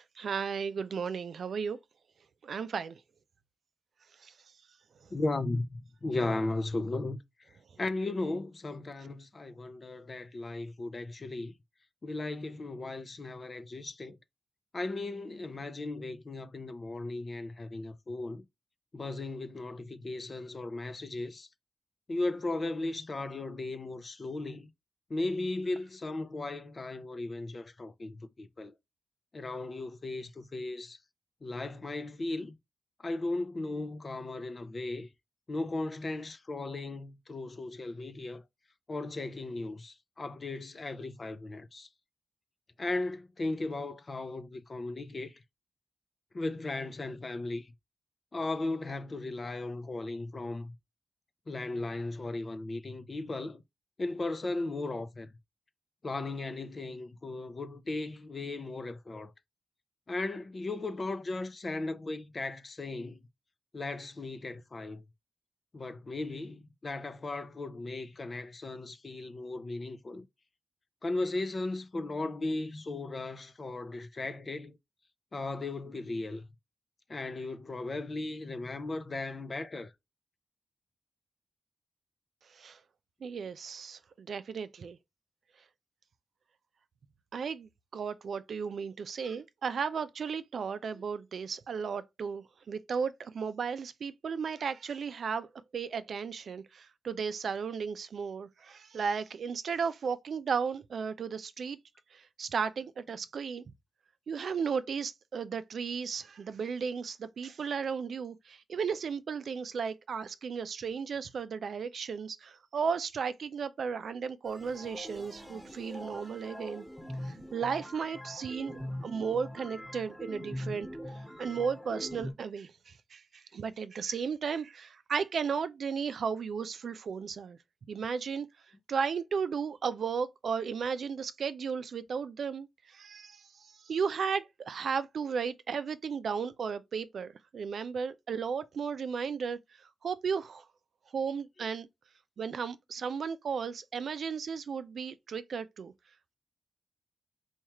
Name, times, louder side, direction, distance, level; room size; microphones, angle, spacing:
voice 1, 0.2-1.8 2.4-3.0 4.2-4.3 82.6-82.8 83.2-85.0 87.3-95.5 95.7-101.8 102.1-103.6 104.3-116.9 117.2-120.9 121.4-127.6 127.9-128.5 128.9-132.7 132.9-133.4 133.9-139.6 140.0-140.6 141.1-141.9 142.4-145.9, right 6 dB, 75° right, 0.4 m, -35 dB
voice 2, 5.1-7.2 7.8-11.5 12.0-14.2 14.7-18.4 18.9-21.5 22.1-24.7 25.1-28.7 29.3-31.0 31.4-32.6 33.0-35.1 35.5-38.4 38.9-41.9 42.8-45.4 46.3-47.7 48.3-50.7 51.5-53.6 54.0-55.3 56.0-59.3 60.1-63.2 63.7-65.0 65.7-70.3 71.0-74.8 75.3-76.4 77.1-79.9 89.2-89.3, left 2 dB, 40° left, 0.5 m, -36 dB
sound 1, 114.5-122.3, left 1 dB, 5° left, 1.2 m, -42 dB
4.4 x 2.4 x 2.9 m
wide cardioid pair, 95°, 0 cm